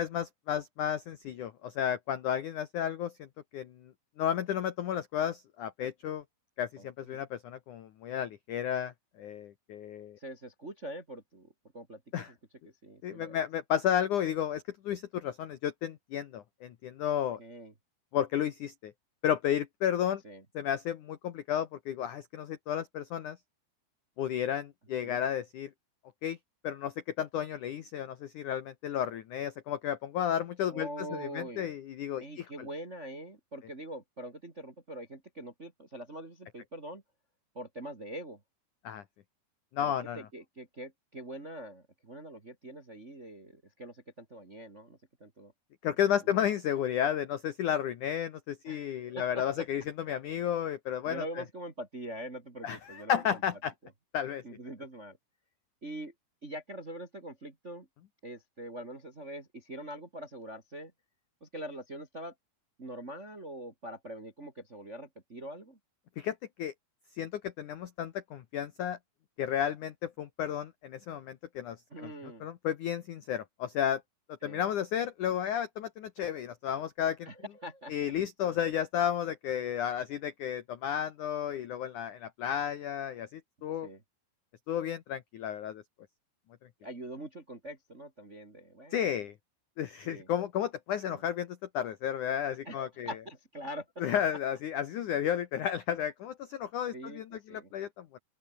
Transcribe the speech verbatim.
es más más más sencillo. O sea, cuando alguien me hace algo, siento que n normalmente no me tomo las cosas a pecho, casi siempre soy una persona como muy a la ligera, eh, que Se se escucha, eh, por tu por cómo platicas, se escucha que sí, sí sí, lo me me eres. me pasa algo y digo: "Es que tú tuviste tus razones, yo te entiendo, entiendo Okey. por qué lo hiciste". Pero pedir perdón Sí. se me hace muy complicado porque digo: "Ah, es que no sé, todas las personas pudieran llegar Ujú. a decir: 'Okey, pero no sé qué tanto daño le hice, o no sé si realmente lo arruiné'". O sea, como que me pongo a dar muchas vueltas en mi mente Uy, y y digo: ey, qué "Híjole". buena, ¿eh? Sí. Porque digo, perdón que te interrumpa, pero hay gente que no pide se le hace más difícil pedir perdón por temas de ego. Ajá, sí. No, no, Imagínate no. qué qué qué qué buena qué buena analogía tienes ahí de es que no sé qué tanto dañé, ¿no? No sé qué tanto Creo que es más tema de inseguridad, de no sé si la arruiné, no sé si la verdad va a seguir siendo mi amigo, y pero Yo bueno, lo veo más te como empatía, ¿eh? No te preocupes, yo lo veo como empático. Tal vez No sí. te sientas mal. Y y ya que resuelven este conflicto, Mm. este, o al menos esa vez, ¿hicieron algo para asegurarse, pues, que la relación estaba normal o para prevenir como que se volviera a repetir o algo? Fíjate que siento que tenemos tanta confianza que realmente fue un perdón en ese momento que nos que nos dijimos perdón, fue bien sincero. O sea, lo Sí. terminamos de hacer, luego: "Ah, tómate una cheve", y nos tomamos cada quien y listo. O sea, ya estábamos de que así de que tomando y luego en la en la playa y así. Estuvo Sí. estuvo bien tranqui, la verdad, después, muy tranquilo. Ayudó mucho el contexto, ¿no? También de, bueno. Sí, Sí. ¿cómo cómo te puedes enojar viendo este atardecer, verdad? Así como que Sí, claro. así así sucedió literal. O sea, ¿cómo estás enojado y estás Sí, viendo pues aquí la sí. playa tan bonita?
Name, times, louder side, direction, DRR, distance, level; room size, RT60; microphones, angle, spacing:
voice 1, 0.0-3.3 3.5-3.9 4.2-6.2 6.6-8.9 9.2-10.2 12.1-12.3 13.0-17.4 18.1-18.9 19.2-20.2 20.5-23.4 24.2-25.7 26.2-26.4 26.6-32.5 38.8-39.0 39.7-40.2 45.8-51.2 52.6-53.7 54.1-54.4 66.2-66.7 67.2-69.0 69.4-71.8 72.0-72.1 72.4-74.0 74.4-77.3 77.9-83.9 84.7-85.8 88.9-89.3 89.8-93.1 94.0-98.2, left 9 dB, 75° left, 1.8 m, -32 dB
voice 2, 6.8-7.2 10.2-12.0 12.3-12.4 12.8-13.4 17.4-17.7 20.2-20.4 25.0-25.2 30.7-31.7 32.2-37.0 37.5-38.4 39.8-45.5 46.0-46.3 48.6-49.7 51.0-53.4 54.4-55.2 55.8-56.1 56.4-57.9 58.2-60.9 61.4-62.3 62.8-65.8 71.9-72.5 74.4-74.6 77.2-78.0 83.8-84.0 86.8-89.1 90.0-90.3 91.0-91.2 92.6-93.9 96.9-97.7, right 1 dB, 30° right, 1.3 m, -44 dB
open air
omnidirectional pair, 5.4 m